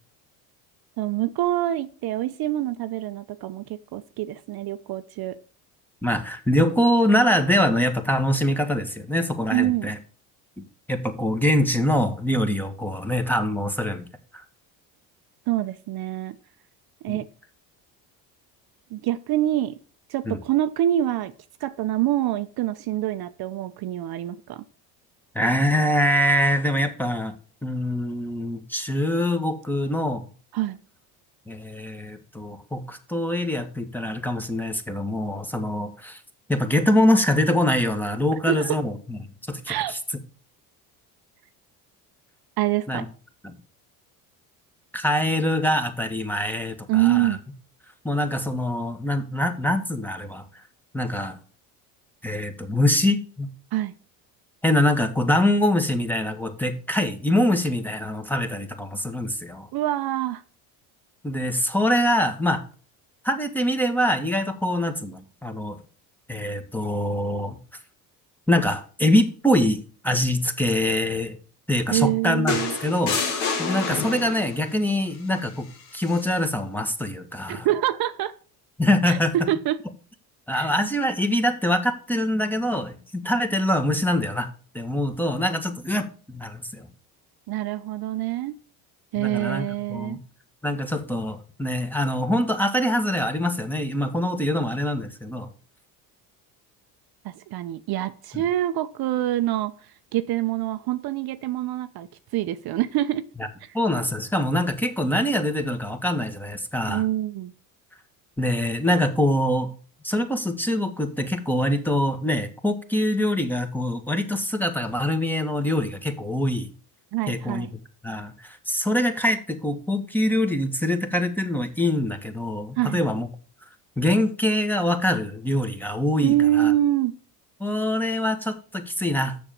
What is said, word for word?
そう、向こう行って美味しいもの食べるのとかも結構好きですね、旅行中。まあ、旅行ならではのやっぱ楽しみ方ですよね、そこら辺っうん。て。やっぱこう、現地の料理をこうね、堪能するみたいそうですね。な。え、逆に、ちょっうん。とこの国はきつかったな、もう行くのしんどいなって思う国はありますか？えー、でもやっぱ、うーん、中国の、はい。えっと、北東エリアって言ったらあれかもしれないですけども、その、やっぱゲテモノしか出てこないようなローカルゾーン、うんちょっとやっぱきつい。あれですか？なんか、カエルが当たり前とうか、ん。もうなんかその、なん、なん、なんつうんだあれは。なんか、えっと、虫はい。変ななんかこう、ダンゴムシみたいな、こう、でっかい芋虫みたいなのを食べたりとかもするんですよ。うわで、それが、まあ、食べてみれば、意外とこう、なんつうんだろう。あの、えっと、なんか、エビっぽい味付けっていうかー。へ食感なんですけえ。ど、なんかそれがね、逆になんかこう、気持ち悪さを増すというか、あ味はエビだって分かってるんだけど、食べてるのは虫なんだよなって思うと、なんかちょっと、うわっってなるんですよ。なるほどね。へだからなんかこえ。う、なんかちょっとね、あの、本当当たり外れはありますよね。まあ、このこと言うのもあれなんですけど、確かに。いや、中うん国のゲテモノは本当にゲテモノだからきついですよね。いや、そうなんですよ。しかもなんか結構何が出てくるか分かんないじゃないですうか。ん。で、なんかこう、それこそ中国って結構割とね、高級料理がこう、割と姿が丸見えの料理が結構多い傾向はいはい。にあるから、それがかえってこう、高級料理に連れてかれてるのはいいんだけど、はい。例えばもう、原型がわかる料理が多うーいから、ん。これはちょっときついな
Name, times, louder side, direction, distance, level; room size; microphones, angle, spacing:
voice 1, 1.0-3.6 3.9-5.4 9.5-9.9 15.5-16.4 17.0-17.3 18.9-19.8 20.1-21.3 21.6-24.6 30.5-30.8 38.5-38.8 39.7-39.9 42.6-43.1 46.9-47.4 53.7-53.9 59.7-60.4 71.9-72.7 77.5-78.3 79.1-79.8 80.5-80.7 87.5-88.6 89.1-90.2 97.2-99.7 100.1-102.1 102.3-103.2 103.6-103.7 106.9-107.5 117.1-117.7 122.8-123.0 126.2-127.2, right 13 dB, 55° right, 0.7 m, -25 dB
voice 2, 6.0-10.0 10.9-14.0 17.1-17.2 20.2-20.4 25.3-27.3 27.6-30.2 31.5-36.2 36.5-39.2 39.5-40.0 42.9-43.0 43.4-43.6 44.9-47.4 48.0-50.4 50.9-51.4 52.2-53.5 54.6-59.7 61.2-62.6 63.2-65.8 66.3-67.6 68.5-69.8 70.0-71.4 71.7-75.7 75.9-77.7 78.8-79.3 80.5-84.5 84.7-86.9 89.1-90.2 90.6-95.5 98.3-98.4 103.4-103.5 103.7-107.0 108.4-109.7 110.0-116.7 117.3-123.3 124.0-126.7 127.6-129.4, left 1 dB, 5° left, 1.6 m, -24 dB
sound 1, 72.5-74.6 76.0-76.2, left 4 dB, 85° left, 2.1 m, -27 dB
6.9 x 6.4 x 7.0 m
supercardioid pair, 80°, 44 cm